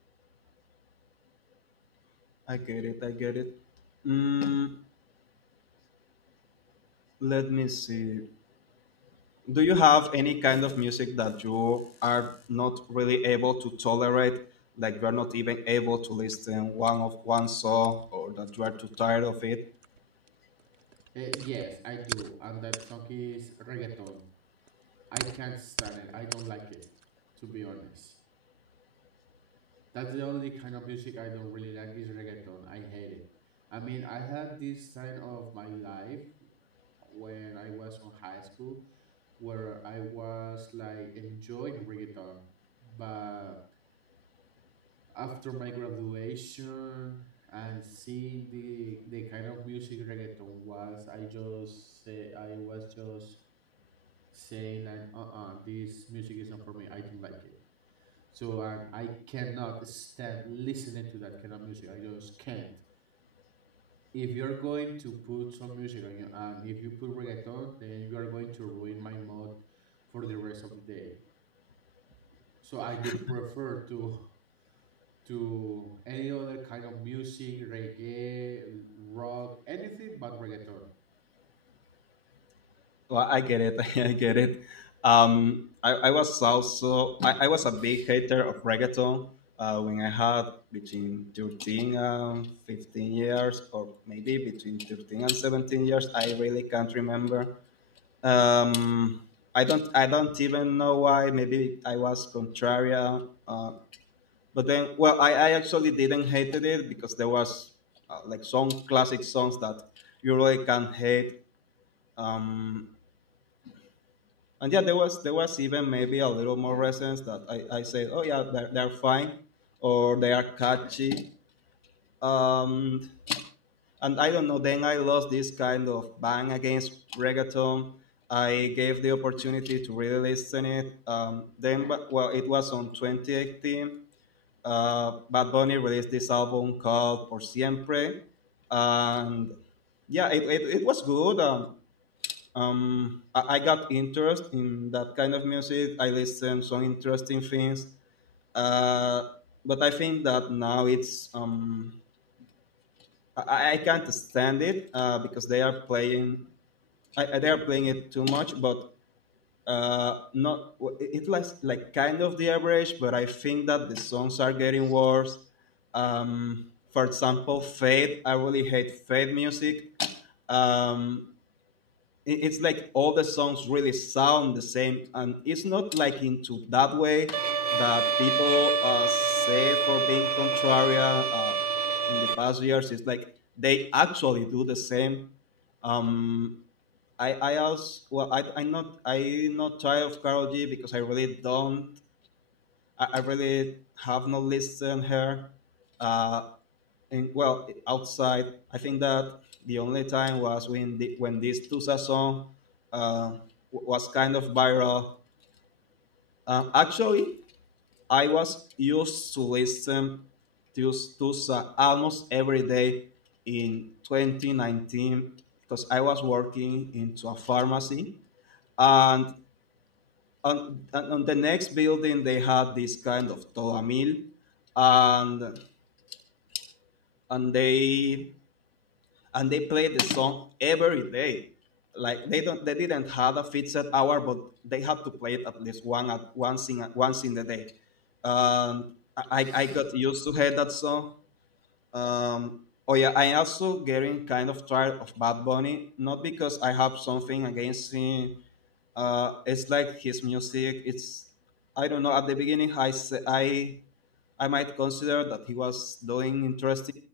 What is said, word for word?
I get it. I get it. Mm, let me see. Do you have any kind of music that you are not really able to tolerate? Like you're not even able to listen one of one song, or that you are too tired of it? Uh, yes, I do, and that song is reggaeton. I can't stand it. I don't like it, to be honest. That's the only kind of music I don't really like is reggaeton. I hate it. I mean, I had this time of my life when I was on high school where I was like enjoying reggaeton, but after my graduation and seeing the the kind of music reggaeton was, I just say I was just saying like, uh-uh, this music is not for me. I don't like it. So um, I cannot stand listening to that kind of music. I just can't. If you're going to put some music on you, and if you put reggaeton, then you are going to ruin my mood for the rest of the day. So I do prefer to to any other kind of music, reggae, rock, anything but reggaeton. Well, I get it. I get it. Um, I, I was also I, I was a big hater of reggaeton uh, when I had between thirteen and fifteen years, or maybe between thirteen and seventeen years. I really can't remember. Um, I don't I don't even know why. Maybe I was contrarian. Uh, but then, well, I, I actually didn't hated it because there was uh, like some classic songs that you really can't hate. Um, and yeah, there was there was even maybe a little more recent that I, I said, oh yeah, they're, they're fine, or they are catchy. Um, and I don't know. Then I lost this kind of bang against reggaeton. I gave the opportunity to really listen it. Um, then, but well, it was on twenty eighteen. Uh, Bad Bunny released this album called Por Siempre, and yeah, it, it, it was good. Um, um, I, I got interest in that kind of music. I listened some interesting things, uh, but I think that now it's um, I, I can't stand it uh, because they are playing I, I- they are playing it too much. But uh, not it was like kind of the average. But I think that the songs are getting worse. Um, for example, Fade. I really hate Fade music. Um, it- it's like all the songs really sound the same, and it's not like into that way that people uh, say for being contrarian uh, in the past years. It's like they actually do the same. um, I, I also well I, I'm not I'm not tired of Carol G because I really don't I, I really have not listened her. Uh, and well, outside, I think that the only time was when the, when this Tusa song uh, w- was kind of viral. Um, actually, I was used to listen to Tusa almost every day in twenty nineteen because I was working into a pharmacy, and on, and on the next building they had this kind of Todamil, and and they and they played the song every day. Like they don't, they didn't have a fixed hour, but they had to play it at least one at once in once in the day. Um, I I got used to hear that song. Um, oh yeah, I also getting kind of tired of Bad Bunny, not because I have something against him. Uh, it's like his music. It's I don't know. At the beginning, I say, I I might consider that he was doing interesting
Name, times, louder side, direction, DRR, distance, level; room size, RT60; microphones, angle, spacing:
voice 1, 2.5-3.5 4.0-4.7 7.2-8.2 9.5-14.3 14.8-19.6 73.0-73.2 83.1-89.2 89.6-90.5 90.7-97.5 98.2-99.2 99.5-103.2 103.5-103.7 104.5-107.7 108.1-109.7 110.2-111.3 112.2-112.8 114.6-119.3 119.8-121.2 122.2-123.4 124.0-127.9 128.3-133.9 134.6-138.1 138.7-139.5 140.1-141.7 142.2-147.8 148.5-149.3 149.6-151.9 153.4-156.4 157.1-158.8 159.7-165.4 165.9-166.6 166.9-170.1 170.5-171.2 172.3-177.4 177.7-181.6 182.1-183.2 183.6-185.2 185.8-186.5 187.2-191.8 193.0-193.7 194.0-195.4 196.0-196.4 197.1-197.6 197.9-198.5 198.7-199.3 199.6-202.4 202.9-203.4 203.7-205.0 206.5-207.3 208.1-210.1 210.7-213.0 213.5-213.8 214.1-215.3 215.7-218.1 218.8-219.3 220.4-224.2 224.7-225.6 226.5-226.6 227.3-228.3 229.3-231.4 231.9-237.6 238.2-238.8 239.2-241.1 241.9-242.5 242.9-248.3 249.0-251.2 251.8-253.8 254.4-256.9, left 7 dB, 40° left, 8 dB, 1.6 m, -27 dB
Chewing Gum, 16.1-20.3 20.6-27.2, right 7 dB, 55° right, 1.6 m, -41 dB
voice 2, 21.1-24.2 25.1-26.9 27.4-28.1 29.9-33.2 33.7-36.5 37.0-38.8 39.4-42.4 42.8-43.6 45.1-53.3 54.3-57.5 58.3-62.7 64.1-69.6 70.1-71.2 72.6-74.2 75.2-80.9 87.8-88.1 164.8-164.9 239.4-239.8, right 9 dB, 10° right, 3 dB, 1.3 m, -40 dB
Bowed string instrument, 177.3-182.3, right 5 dB, 25° right, 0.9 m, -26 dB
26.0 x 10.5 x 3.4 m, 0.34 s
hypercardioid pair, 155°, 45 cm